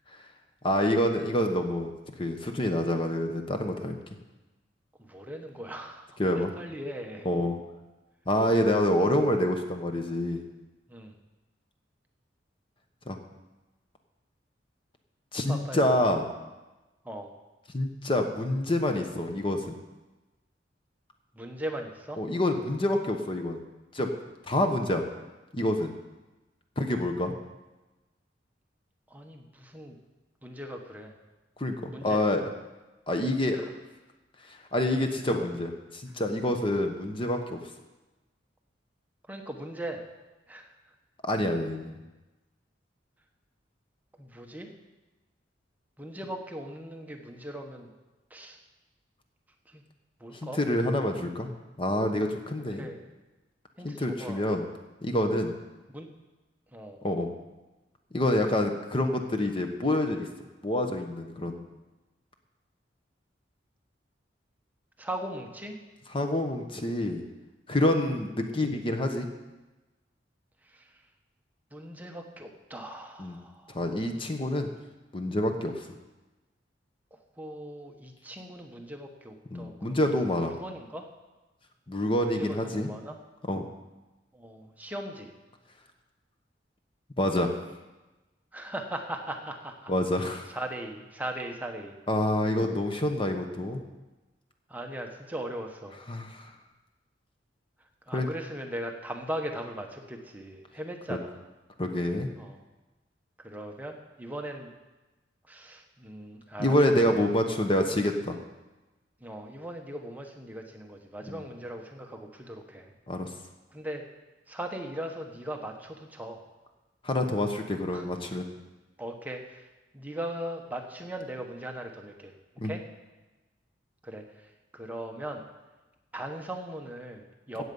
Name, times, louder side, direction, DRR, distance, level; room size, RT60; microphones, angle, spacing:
voice 1, 0.6-1.9 2.2-4.0 6.2-6.5 7.2-7.6 8.3-10.4 13.1-13.2 15.3-16.3 17.7-19.8 22.2-23.6 23.9-24.1 24.5-25.0 25.5-25.9 26.8-27.3 31.6-32.4 33.1-33.6 34.5-37.6 41.2-41.9 50.5-51.5 51.8-52.9 53.8-54.7 55.0-55.5 57.0-57.3 58.1-60.3 60.6-61.6 66.1-67.2 67.7-69.3 73.2-73.4 73.7-74.7 75.1-75.9 79.5-80.5 81.9-82.9 83.5-83.6 87.2-87.5 89.9-90.5 92.1-93.8 96.1-96.5 98.1-98.3 101.1-101.2 101.8-102.3 106.6-108.4 111.3-111.4 113.1-113.3 117.0-118.4 122.6-122.7, left 1 dB, 30° left, 5 dB, 1.0 m, -27 dB
voice 2, 5.0-6.1 6.3-7.3 10.9-11.1 15.5-16.1 17.0-17.3 21.3-22.2 29.1-30.0 30.4-31.1 31.9-32.2 33.5-33.7 39.3-40.0 40.5-40.7 44.2-44.7 46.0-47.9 48.3-48.6 49.7-49.8 50.2-50.6 52.8-53.0 53.8-54.4 55.9-56.1 56.7-57.0 65.0-65.8 70.6-70.9 71.7-74.7 77.4-80.0 80.4-81.1 82.2-83.2 84.3-85.3 88.5-89.9 90.5-92.0 94.7-96.0 98.1-101.4 102.4-102.6 103.4-104.7 105.5-107.2 109.2-112.9 113.7-114.0 114.5-116.4 117.9-118.1 119.0-119.7 119.9-122.3 122.6-122.8 124.0-125.4 126.1-127.6, right 1 dB, 10° right, 2 dB, 1.1 m, -39 dB
16.0 x 8.1 x 5.4 m, 1.1 s
head